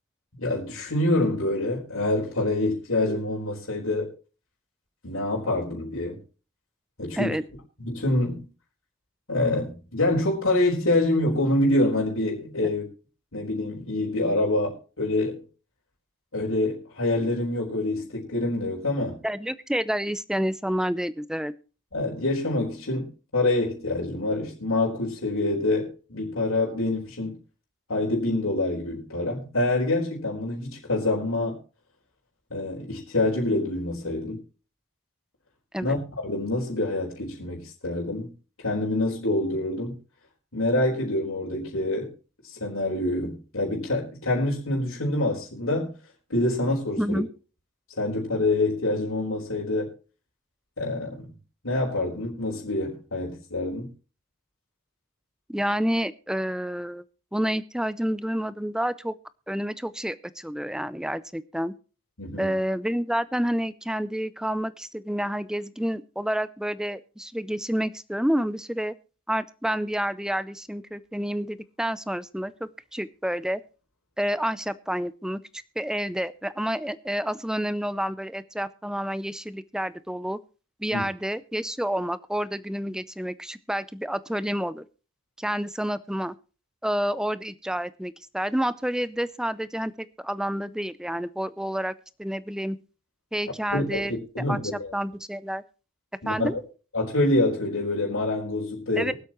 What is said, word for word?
Ya düşünüyorum böyle eğer paraya ihtiyacım olmasaydı ne yapardım diye. Ya çünkü Evet. bütün e, yani çok paraya ihtiyacım yok, onu biliyorum. Hani bir ev, ne bileyim, iyi bir araba, öyle öyle hayallerim yok, öyle isteklerim de yok ama Yani lüks şeyler isteyen insanlar değiliz, evet. evet, yaşamak için paraya ihtiyacım var. İşte makul seviyede bir para benim için ayda bin dolar gibi bir para. Eğer gerçekten bunu hiç kazanma e, ihtiyacı bile duymasaydım, ne Evet. yapardım? Nasıl bir hayat geçirmek isterdim? Kendimi nasıl doldururdum? Merak ediyorum oradaki senaryoyu. Ya bir ke- kendi üstüne düşündüm aslında. Bir de sana soru Hı hı. sorayım. Sence paraya ihtiyacın olmasaydı e, ne yapardın? Nasıl bir hayat isterdin? Yani e, buna ihtiyacım duymadım, daha çok önüme çok şey açılıyor yani gerçekten. Hı hı. E, benim zaten hani kendi kalmak istediğim, yani hani gezgin olarak böyle bir süre geçirmek istiyorum ama bir süre artık ben bir yerde yerleşeyim, kökleneyim dedikten sonrasında çok küçük böyle e, ahşaptan yapılmış küçük bir evde ve ama e, e, asıl önemli olan böyle etraf tamamen yeşilliklerle dolu bir Hı yerde yaşıyor olmak, orada günümü geçirmek, küçük belki bir atölyem olur. Kendi sanatımı e, orada icra etmek isterdim. Atölyede sadece hani tek bir alanda değil, yani boy olarak işte ne bileyim Atölye heykeldir, işte şekli mi böyle? ahşaptan bir şeyler. Efendim? Ma- Atölye atölye böyle marangozlukta Evet, yapıp.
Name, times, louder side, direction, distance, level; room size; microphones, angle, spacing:
voice 1, 0.4-4.1 5.0-6.2 7.0-7.4 7.8-8.4 9.3-12.8 13.3-15.4 16.3-19.2 21.9-27.4 27.9-31.6 32.5-34.4 35.8-38.3 38.6-40.0 40.5-42.1 42.4-45.9 46.3-47.2 48.0-49.9 50.8-51.3 51.6-53.9 62.2-62.5 80.9-81.0 93.7-94.9 96.2-96.5 96.9-99.1, left 2 dB, 80° left, 4.3 m, -26 dB
voice 2, 19.2-21.5 35.7-36.0 47.0-47.3 55.5-57.0 57.3-59.1 59.5-61.7 62.4-68.9 69.3-73.6 74.2-75.4 75.8-80.4 80.8-84.8 85.4-86.4 86.8-92.8 93.3-94.2 94.5-95.6 96.3-96.5 99.0-99.1, equal, 5° right, 0.5 m, -29 dB
23.5 x 8.1 x 3.1 m
head